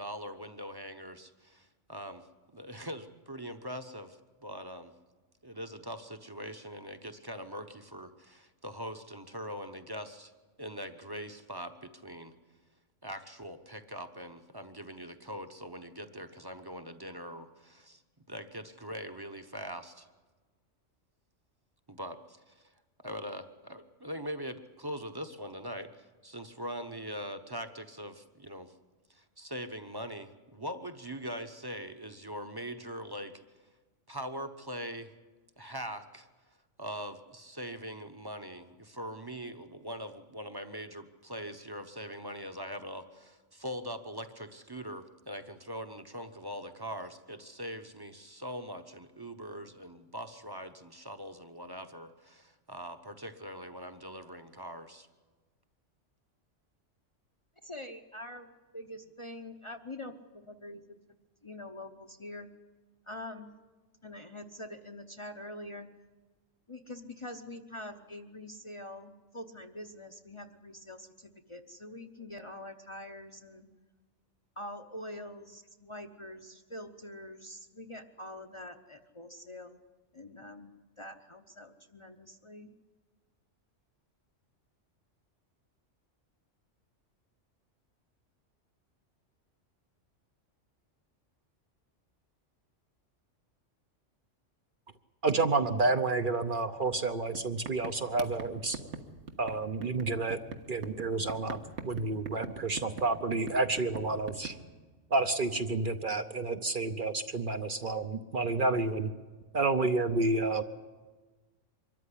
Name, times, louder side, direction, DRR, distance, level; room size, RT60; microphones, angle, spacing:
voice 1, 0.0-2.2 2.5-4.9 5.4-10.3 10.6-12.3 13.0-18.0 18.3-20.1 21.9-22.6 23.0-28.7 29.1-33.4 34.1-35.1 35.6-36.3 36.8-55.1, equal, 20° right, 9 dB, 0.9 m, -42 dB
voice 2, 57.6-60.1 60.4-61.0 61.4-62.5 63.1-63.5 64.0-65.9 66.7-73.7 74.6-79.8 80.1-80.7 81.0-82.7, left 1 dB, 30° left, 5 dB, 0.9 m, -45 dB
voice 3, 95.2-98.9 99.4-100.4 100.7-104.6 105.1-109.1 109.5-110.6, right 3 dB, 50° right, 8 dB, 0.9 m, -30 dB
sound 1, 96.9-97.0 97.3-104.6, right 4 dB, 80° right, 1.8 m, -42 dB
24.0 x 13.5 x 10.0 m, 1.3 s
omnidirectional pair, 1.2 m